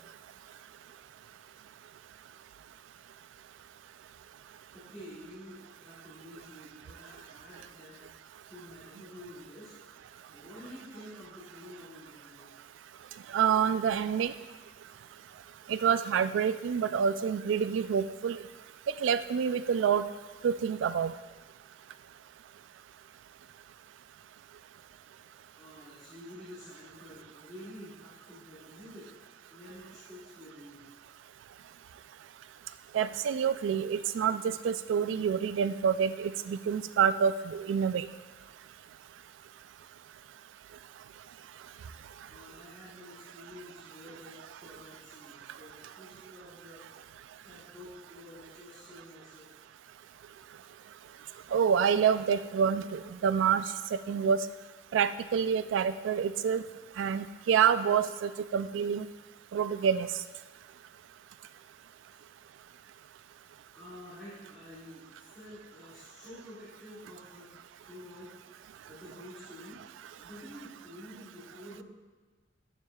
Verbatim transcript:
Okay, you have to use the What do you think of the ending of the video? On the ending, it was heartbreaking but also incredibly hopeful. It left me with a lot to think about. Uh, that's usually the sign of a really impactful film, isn't it? When it sticks with you. Absolutely, it's not just a story you read and forget, it becomes part of you in a way. Uh, I had that experience with a short web series. The atmosphere of the that book was just so immersive. Oh, I love that one too. The marsh setting was practically a character itself, and Kya was such a compelling protagonist. Uh, right, I felt uh, so protective of her throughout uh, the whole story. Did you read before the book?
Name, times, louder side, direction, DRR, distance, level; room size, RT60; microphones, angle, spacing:
voice 1, 4.2-8.0 8.5-12.5 13.1-13.2 25.5-30.8 42.3-46.8 47.5-49.6 50.0-50.2 63.7-67.5 67.8-69.8 70.1-71.8, left 1 dB, ahead, -14 dB, 1.9 m, -50 dB
voice 2, 13.3-14.3 15.7-18.4 19.0-20.1 20.4-21.1 32.9-38.1 51.5-53.6 53.9-54.4 54.9-56.6 57.0-59.1 59.5-60.1, right 7 dB, 90° right, 13 dB, 0.3 m, -27 dB
11.5 x 4.9 x 2.3 m, 1.3 s
head